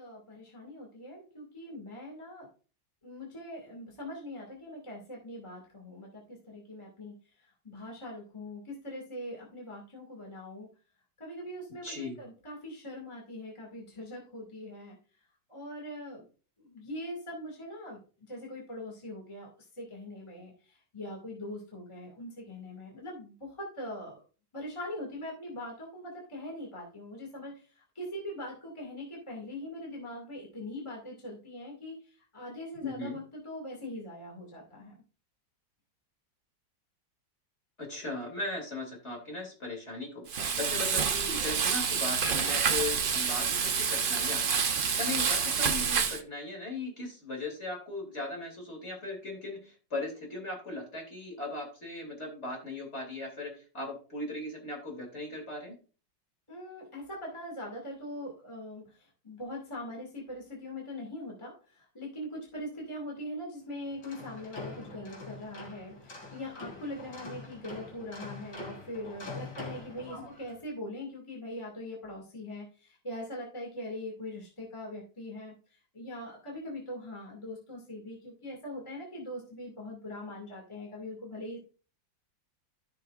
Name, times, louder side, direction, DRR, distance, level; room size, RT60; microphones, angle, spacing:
voice 1, 0.0-2.5 3.0-10.7 11.2-15.0 15.5-16.3 16.6-18.0 18.3-24.2 24.5-34.9 56.5-81.6, left 1 dB, 15° left, -2 dB, 2.3 m, -42 dB
voice 2, 11.8-12.1 32.8-33.2 37.8-55.7 70.1-70.3, left 2 dB, 35° left, 0 dB, 3.0 m, -38 dB
Frying (food), 40.3-46.2, right 6 dB, 85° right, 0.4 m, -28 dB
sound 1, 63.9-70.6, left 3 dB, 70° left, 3.4 m, -44 dB
15.0 x 5.7 x 2.5 m, 0.37 s
omnidirectional pair, 2.0 m